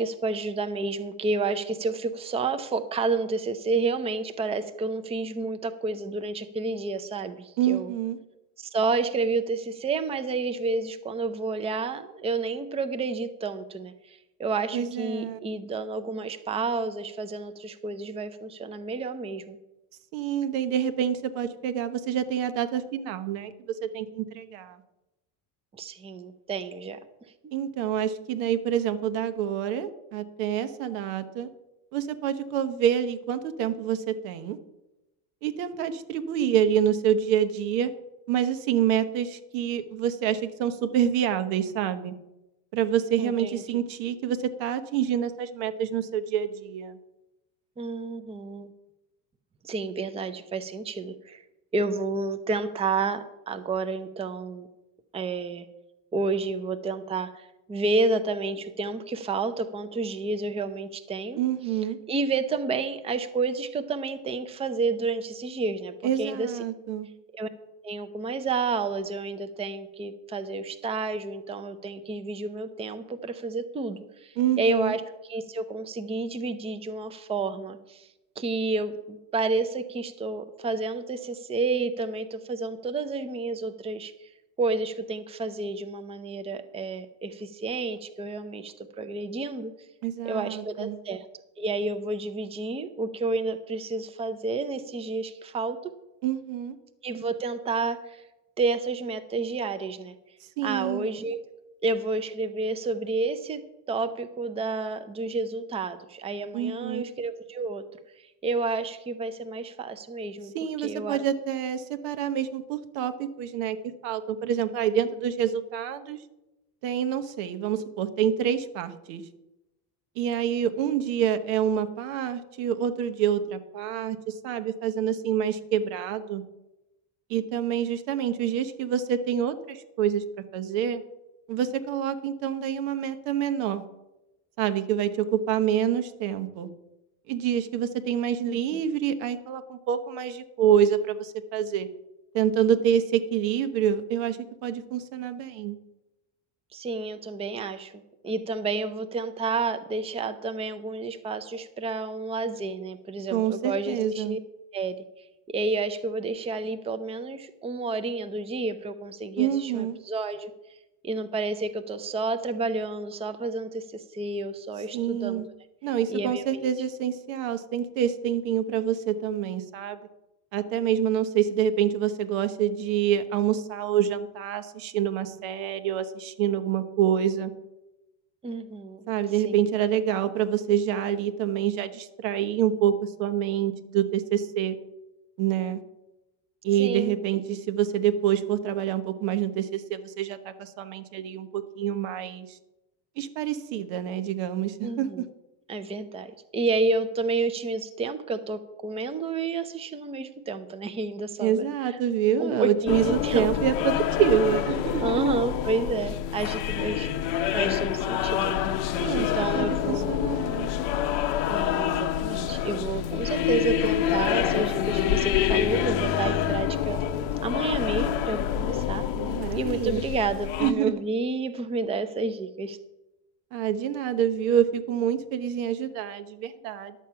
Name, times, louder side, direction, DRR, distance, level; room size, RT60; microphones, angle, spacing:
voice 1, 0.0-7.9 8.6-19.6 25.7-27.3 43.2-43.6 47.8-48.7 49.6-51.4 51.7-54.7 55.1-55.7 56.1-61.4 62.1-66.5 67.3-67.5 67.8-78.1 78.4-84.3 84.6-89.7 90.2-91.3 91.6-95.9 97.0-98.2 98.6-100.1 100.6-101.4 101.8-103.6 103.9-107.8 108.2-110.5 110.8-111.2 138.4-138.8 146.7-154.4 154.7-155.0 155.5-160.5 161.0-165.5 166.1-166.7 178.4-179.1 179.4-179.6 186.8-187.1 194.8-195.2 195.7-202.0 202.4-203.5 205.0-207.1 207.5-208.7 209.2-210.1 211.4-217.0 217.4-219.1 219.6-222.8, right 3 dB, 15° right, 8 dB, 0.5 m, -30 dB
voice 2, 7.6-8.2 14.7-15.4 20.1-23.5 23.8-24.8 27.5-31.5 31.9-34.6 35.4-37.9 38.3-42.1 42.7-47.0 61.4-62.0 66.0-67.1 74.4-74.9 90.0-91.0 96.2-96.8 100.6-101.1 106.5-107.0 110.5-113.8 114.0-116.2 116.8-119.2 120.2-126.4 127.3-130.2 130.5-131.0 131.5-133.8 134.6-136.7 137.3-141.9 142.3-145.8 153.3-154.4 159.4-160.0 164.9-165.5 165.8-170.0 170.5-177.5 179.1-184.8 185.4-185.8 186.6-192.6 193.2-195.2 201.4-205.1 209.0-210.7 219.1-220.0 220.6-220.9 223.5-226.9, right 9 dB, 90° right, 9 dB, 1.1 m, -27 dB
sound 1, 202.9-220.7, left 10 dB, 80° left, 0.8 m, -27 dB
11.0 x 7.4 x 5.6 m, 0.96 s
cardioid pair, 145°, 43 cm